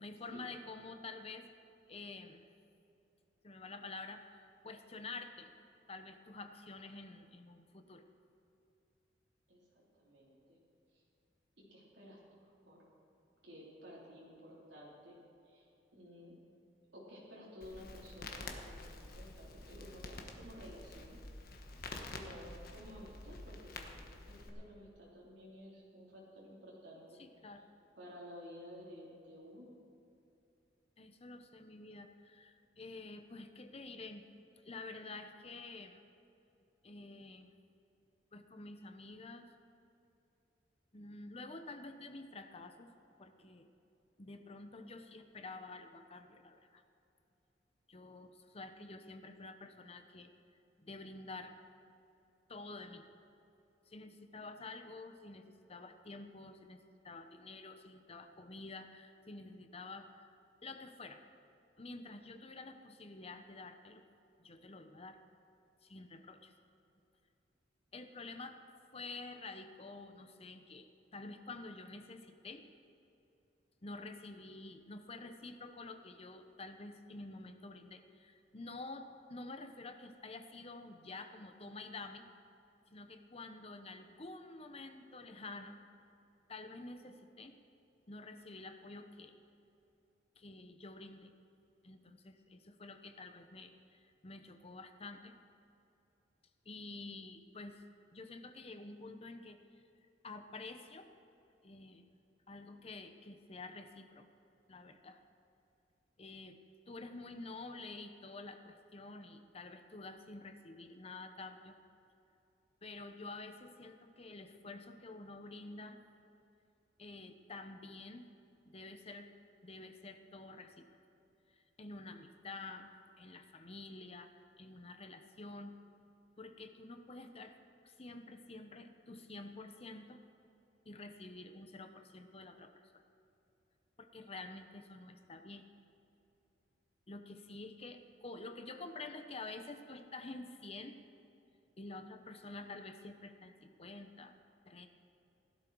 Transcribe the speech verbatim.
No hay forma de cómo tal vez, eh, se me va la palabra, cuestionarte tal vez tus acciones en, en un futuro. Exactamente. ¿Y qué esperas tú, amor? ¿Qué para ti es importante? Mm, ¿O qué esperas tú de una persona que te importante como relación? Como amistad, porque la amistad también es un factor importante, sí, claro, para la vida de, de uno. Eso lo sé, mi vida. Eh, pues, ¿qué te diré? La verdad es que, eh, pues con mis amigas, mmm, luego tal vez de mis fracasos, porque de pronto yo sí esperaba algo a cambio, la verdad. Yo, sabes que yo siempre fui una persona que de brindar todo de mí. Si necesitabas algo, si necesitabas tiempo, si necesitabas dinero, si necesitabas comida, si necesitabas lo que fuera, mientras yo tuviera las posibilidades de dártelo, yo te lo iba a dar, sin reproches. El problema fue, radicó, no sé en qué, tal vez cuando yo necesité, no recibí, no fue recíproco lo que yo tal vez en el momento brindé. No, no me refiero a que haya sido ya como toma y dame, sino que cuando en algún momento lejano tal vez necesité, no recibí el apoyo que, que yo brindé. Entonces eso fue lo que tal vez me, me chocó bastante. Y pues yo siento que llegó un punto en que aprecio eh, algo que, que sea recíproco, la verdad. Eh, tú eres muy noble y toda la cuestión y tal vez tú das sin recibir nada a cambio, pero yo a veces siento que el esfuerzo que uno brinda eh, también debe ser, debe ser todo recíproco. En una amistad, en la familia, en una relación, porque tú no puedes dar siempre, siempre tu cien por ciento y recibir un cero por ciento de la otra persona, porque realmente eso no está bien. Lo que sí es que, lo que yo comprendo es que a veces tú estás en cien y la otra persona tal vez siempre está en cincuenta, treinta,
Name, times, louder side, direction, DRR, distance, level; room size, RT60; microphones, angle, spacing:
voice 1, 0.0-1.5 1.9-2.5 3.4-5.5 5.9-8.0 27.2-27.6 31.0-34.2 34.6-36.0 36.8-37.5 38.3-39.5 40.9-42.9 43.2-43.7 44.2-46.8 47.9-50.3 50.8-51.5 52.5-53.1 53.9-56.8 57.0-60.3 60.6-61.2 61.8-64.0 64.4-65.2 65.8-66.5 67.9-68.6 68.9-72.7 73.8-82.2 82.9-85.8 86.5-87.6 88.1-89.4 90.4-91.3 91.8-95.3 96.6-99.6 100.2-101.1 101.6-102.1 102.5-104.2 104.7-105.2 106.2-106.6 106.9-111.7 112.8-116.0 117.0-118.3 118.6-119.3 119.6-121.0 121.5-122.9 123.2-125.7 126.4-127.5 127.8-130.2 130.8-133.0 134.0-135.6 137.1-140.9 141.8-144.4 144.7-144.9, left 3 dB, 35° left, 7 dB, 0.9 m, -49 dB
voice 2, 9.5-10.6 10.9-11.0 11.6-12.8 13.4-15.2 15.4-15.7 15.9-16.3 16.9-21.2 22.0-27.5 28.0-29.8 54.3-54.5, equal, 80° right, -6 dB, 3.1 m, -54 dB
Crackle, 17.6-24.5, left 2 dB, 55° left, 1.3 m, -48 dB
16.5 x 12.0 x 4.7 m, 2.8 s
head